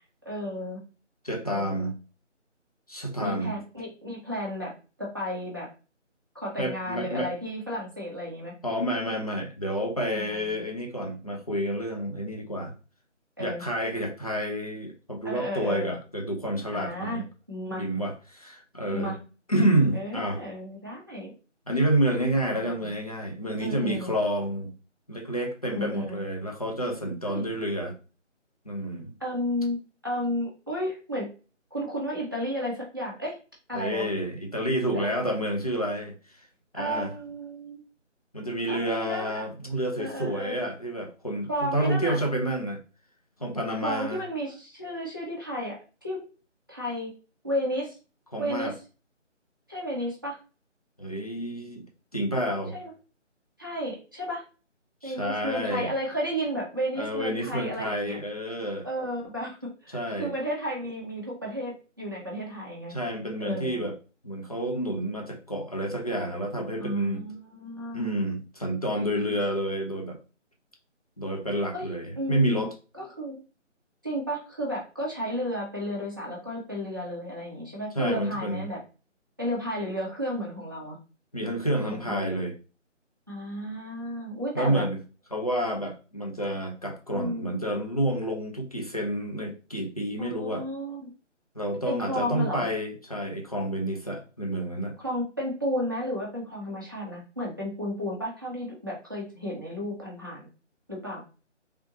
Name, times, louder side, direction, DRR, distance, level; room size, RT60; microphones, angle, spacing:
voice 1, 0.3-0.8 1.5-1.8 3.2-4.7 5.0-5.7 6.3-8.5 10.1-10.7 13.4-13.6 15.2-16.0 16.7-17.2 17.5-17.8 18.9-19.2 19.9-21.3 22.5-22.9 23.6-24.2 25.7-26.2 27.3-27.5 29.2-29.8 30.0-31.3 31.7-33.4 33.7-34.1 34.9-35.1 36.7-37.8 38.7-39.4 40.0-40.6 41.5-42.2 43.8-45.8 46.0-46.2 46.7-47.1 47.4-48.0 48.4-48.8 49.7-50.4 52.7-52.9 53.6-54.4 55.0-58.2 58.8-63.0 63.4-63.8 66.8-68.1 68.9-69.4 71.7-71.9 72.2-72.7 72.9-73.4 74.0-78.8 79.4-81.0 81.9-82.4 83.3-84.9 87.1-87.5 90.2-91.1 91.9-92.7 95.0-100.4 100.9-101.2, equal, 20° right, -4 dB, 0.7 m, -33 dB
voice 2, 1.2-1.9 2.9-3.5 6.6-7.3 8.6-12.7 13.4-17.2 17.8-19.1 19.5-20.4 21.7-24.7 25.1-27.9 28.7-29.1 33.7-36.1 36.7-37.1 38.3-42.8 43.4-44.2 48.3-48.7 51.0-51.9 52.1-52.8 55.0-55.9 57.0-58.9 59.9-60.3 62.9-64.0 64.2-67.3 67.9-70.2 71.2-72.7 77.9-78.6 81.3-82.5 84.5-85.0 85.3-90.7 91.5-95.0, right 1 dB, 30° left, 1 dB, 0.5 m, -29 dB
3.4 x 2.7 x 2.7 m, 0.34 s
figure-of-eight pair, 155°, 37 cm